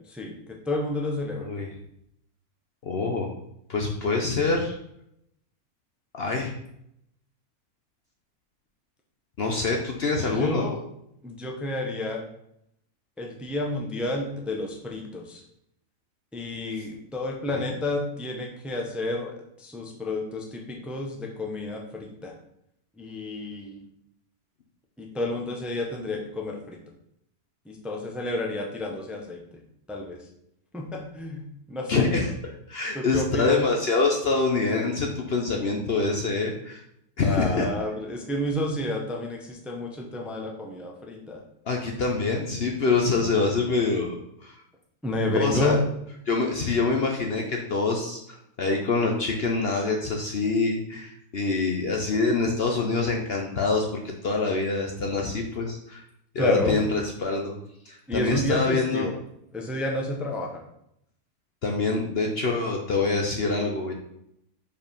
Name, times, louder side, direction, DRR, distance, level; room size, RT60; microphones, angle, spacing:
voice 1, 0.1-1.5 10.2-10.8 11.2-12.2 13.2-15.4 16.3-22.3 23.0-23.8 25.0-26.8 27.7-29.4 29.9-30.2 30.7-32.1 32.9-33.6 37.2-41.4 45.0-45.8 56.4-56.8 58.1-59.1 59.5-60.6, left 1 dB, ahead, 0 dB, 0.7 m, -30 dB
voice 2, 1.4-1.7 2.8-3.3 3.7-4.8 6.1-6.5 9.4-10.7 17.5-17.6 31.9-32.3 32.7-36.8 37.2-37.7 41.7-44.5 45.3-45.8 46.3-56.0 56.3-57.6 57.9-59.1 61.6-63.9, left 3 dB, 50° left, 1 dB, 0.9 m, -25 dB
5.2 x 4.9 x 5.2 m, 0.77 s
omnidirectional pair, 1.6 m